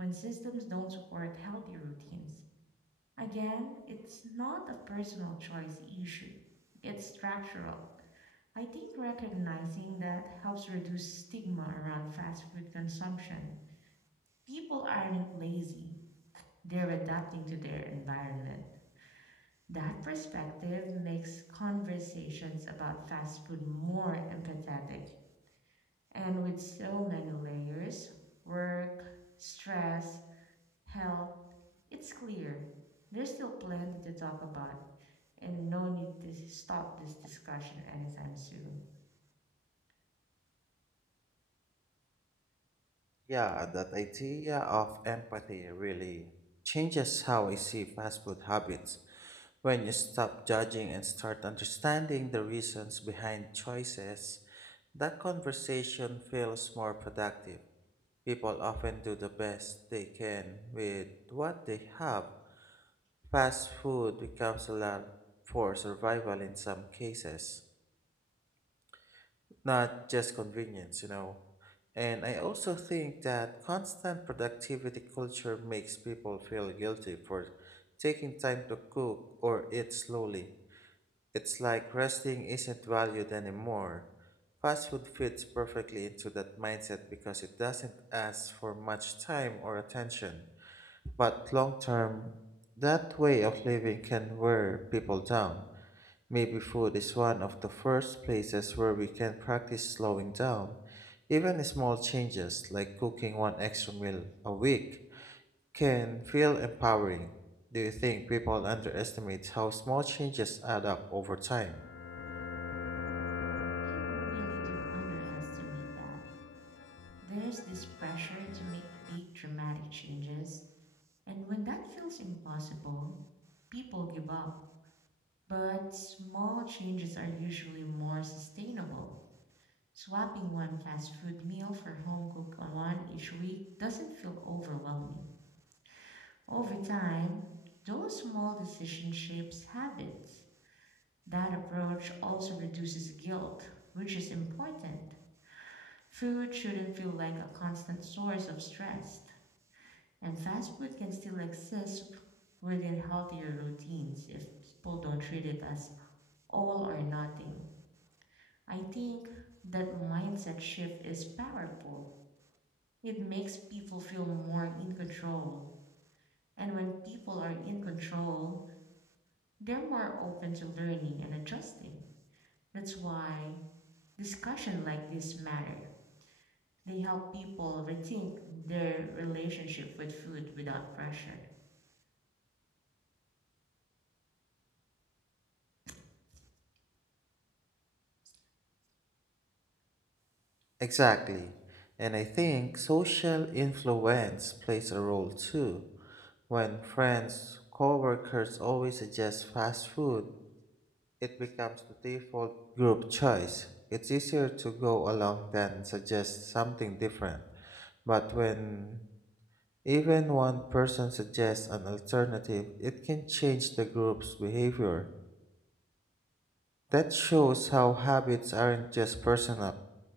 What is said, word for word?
when systems don't support healthy routines. Again, it's not a personal choice issue, it's structural. I think recognizing that helps reduce stigma around fast food consumption. People aren't lazy, they're adapting to their environment. That perspective makes conversations about fast food more empathetic. And with so many layers work, stress, health it's clear there's still plenty to talk about, and no need to stop this discussion anytime soon. Yeah, that idea of empathy really changes how I see fast food habits. When you stop judging and start understanding the reasons behind choices, that conversation feels more productive. People often do the best they can with what they have. Fast food becomes a lot for survival in some cases, not just convenience, you know. And I also think that constant productivity culture makes people feel guilty for taking time to cook or eat slowly. It's like resting isn't valued anymore. Fast food fits perfectly into that mindset because it doesn't ask for much time or attention. But long term, that way of living can wear people down. Maybe food is one of the first places where we can practice slowing down. Even small changes like cooking one extra meal a week can feel empowering. Do you think people underestimate how small changes add up over time? I really do underestimate that. There's this pressure to make big dramatic changes, and when that feels impossible, people give up. But small changes are usually more sustainable. Swapping one fast food meal for home cooked one each week doesn't feel overwhelming. Over time, those small decisions shapes habits. That approach also reduces guilt, which is important. Food shouldn't feel like a constant source of stress, and fast food can still exist within healthier routines if people don't treat it as all or nothing. I think that mindset shift is powerful. It makes people feel more in control. And when people are in control, they're more open to learning and adjusting. That's why discussion like this matter. They help people rethink their relationship with food without pressure. Exactly. And I think social influence plays a role too. When friends, coworkers always suggest fast food, it becomes the default group choice. It's easier to go along than suggest something different. But when even one person suggests an alternative, it can change the group's behavior. That shows how habits aren't just personal.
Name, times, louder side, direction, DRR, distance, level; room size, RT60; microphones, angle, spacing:
voice 1, 0.0-2.3 3.2-6.3 6.8-7.7 8.1-13.5 14.5-15.9 16.6-18.6 19.0-25.0 26.1-28.1 28.4-29.1 29.4-30.2 30.9-31.3 32.0-32.7 33.1-34.7 35.0-35.1 35.4-38.8 113.8-116.2 117.2-118.8 119.1-120.6 121.3-123.2 123.7-124.5 125.5-129.0 129.9-135.2 135.8-137.4 137.8-140.4 140.7-140.9 141.3-145.0 145.4-149.4 149.7-152.2 152.6-156.1 156.5-157.6 158.3-162.1 163.0-165.7 166.6-168.6 169.6-172.0 172.7-173.6 174.2-175.9 176.9-181.4, right 2 dB, 70° right, 7 dB, 1.4 m, -39 dB
voice 2, 43.3-46.3 46.7-57.6 58.3-62.2 62.6-62.8 63.3-65.0 65.5-67.6 69.1-69.2 69.6-71.4 71.6-74.9 75.2-78.6 78.9-79.2 79.4-80.5 80.7-80.9 81.5-84.0 84.6-87.0 87.2-92.3 92.8-104.8 105.1-105.4 105.7-107.3 107.7-111.8 190.8-200.3 201.2-201.7 202.0-202.5 202.8-209.1 209.9-215.1 216.9-219.7, right 2 dB, 15° right, 11 dB, 0.4 m, -33 dB
sound 1, 111.6-119.2, left 5 dB, 85° left, 0.4 m, -40 dB
13.5 x 5.1 x 5.6 m, 0.99 s
head